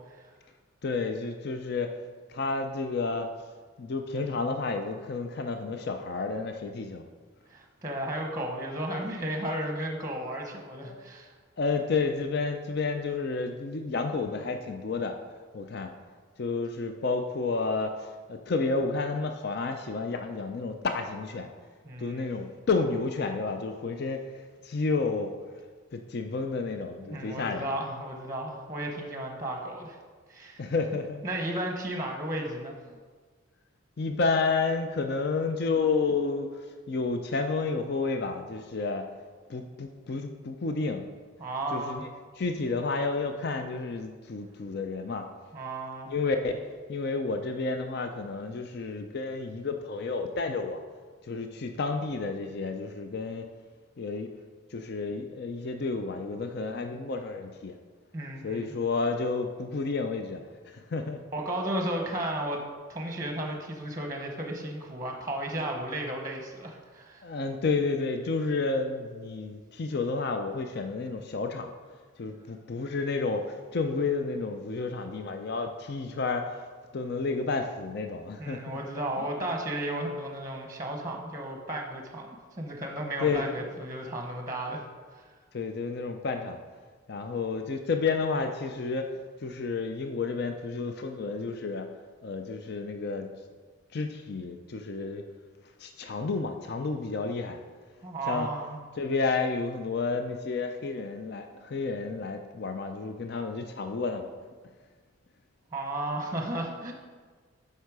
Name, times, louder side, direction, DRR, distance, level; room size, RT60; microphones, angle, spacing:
voice 1, 0.8-2.0 2.3-3.3 3.8-7.0 10.8-11.1 11.6-15.2 15.5-15.9 16.4-21.5 22.0-24.2 24.6-25.3 25.9-27.7 30.6-31.2 34.0-36.5 36.9-39.0 39.5-41.1 41.7-42.1 42.4-45.3 46.1-50.8 51.2-53.5 54.0-54.3 54.7-57.7 58.4-60.4 60.7-61.2 67.2-71.7 72.2-76.5 76.9-78.8 83.2-83.6 85.5-86.6 87.1-89.1 89.4-91.9 92.2-93.3 93.9-95.2 95.8-97.6 98.3-98.5 99.0-104.3, left 4 dB, 50° left, 6 dB, 0.4 m, -31 dB
voice 2, 7.5-11.3 21.8-22.3 27.1-30.0 30.3-30.6 31.2-32.7 41.4-42.0 45.5-46.1 58.1-58.7 61.3-62.6 62.9-67.2 78.4-85.2 98.0-98.8 105.7-106.9, right 1 dB, 15° right, 2 dB, 0.9 m, -34 dB
8.3 x 5.6 x 4.7 m, 1.5 s
head